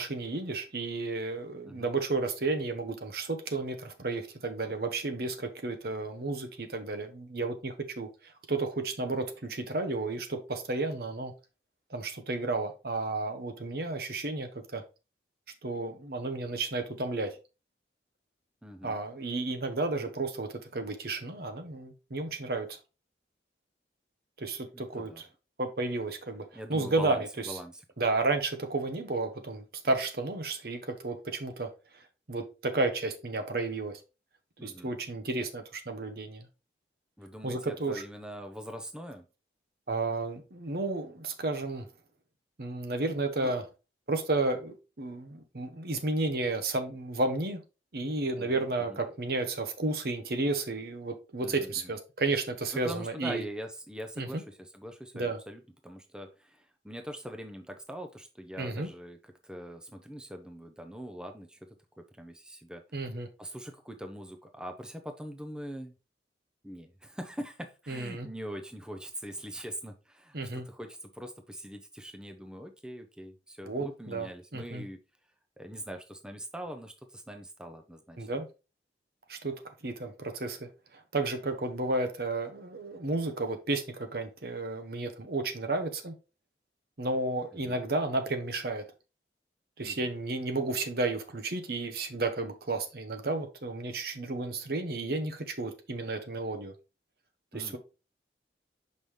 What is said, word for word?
машине едешь, и на Мгм. большое расстояние я могу там шестьсот километров проехать и так далее, вообще без какой-то музыки и так далее. Я вот не хочу. Кто-то хочет, наоборот, включить радио, и чтоб постоянно оно там что-то играло. А вот у меня ощущение как-то, что оно меня начинает утомлять. Мгм. А, и иногда даже просто вот эта как бы тишина, она м- мне очень нравится. То есть вот Это такое да. вот по- появилось как бы, Я ну, с думаю, в годами. То балансе, в есть, балансе да, каком-то. раньше такого не было, а потом старше становишься, и как-то вот почему-то вот такая часть меня проявилась. То есть Мгм. очень интересное тоже наблюдение. Вы думаете, Музыка это тоже. именно возрастное? А, ну, скажем, м, наверное, это просто м, м, изменение сам во мне и, Мгм, наверное, мгм, как меняются вкусы, интересы, и вот, вот с этим мгм, мгм. связано. Конечно, это Ну, потому связано что да, я и... я с я Мгм. соглашусь, я соглашусь с вами Да. абсолютно, потому что у меня тоже со временем так стало, то что я Мгм. даже как-то смотрю на себя, думаю: "Да ну ладно, что ты такой прям весь из себя, Мгм. послушай какую-то музыку". А про себя потом думаю: "Не, Мгм. не очень хочется, если честно". Что-то Мгм. хочется просто посидеть в тишине и думаю: "Окей, окей, все, мы Вот, да. поменялись". Мгм. Мы, э, не знаю, что с нами стало, но что-то с нами стало однозначно. Да, что-то, какие-то процессы. Так же, как вот бывает э, музыка, вот песня какая-нибудь э, мне там очень нравится, но Мгм, иногда она прям мешает. То есть я мгм. не, не могу всегда ее включить, и всегда как бы классно. Иногда вот у меня чуть-чуть другое настроение, и я не хочу вот именно эту мелодию. То есть М. вот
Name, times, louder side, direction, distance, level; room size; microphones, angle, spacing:
voice 1, 0.0-8.1 8.5-11.3 11.9-14.8 15.6-17.4 18.8-22.8 24.4-25.2 25.6-27.3 28.0-31.7 32.3-34.0 34.6-36.5 37.4-38.0 39.9-41.9 42.6-43.6 44.1-47.6 47.9-53.4 54.2-54.3 55.1-55.4 58.6-58.9 62.9-63.3 67.9-68.3 70.3-70.6 73.6-74.8 78.2-78.5 79.3-80.7 81.1-86.1 87.0-88.8 89.8-96.7 97.5-97.8, right 2 dB, 60° right, 0.9 m, -32 dB
voice 2, 1.7-2.0 18.6-19.0 24.7-25.2 26.5-27.8 34.6-34.9 37.2-39.2 43.4-43.5 48.4-49.0 51.4-51.9 52.7-61.6 62.0-62.8 63.4-65.9 66.6-75.0 75.6-78.3 87.6-87.8 89.8-90.0 97.5-97.8, equal, 5° right, 0.6 m, -43 dB
5.9 x 5.3 x 3.2 m
head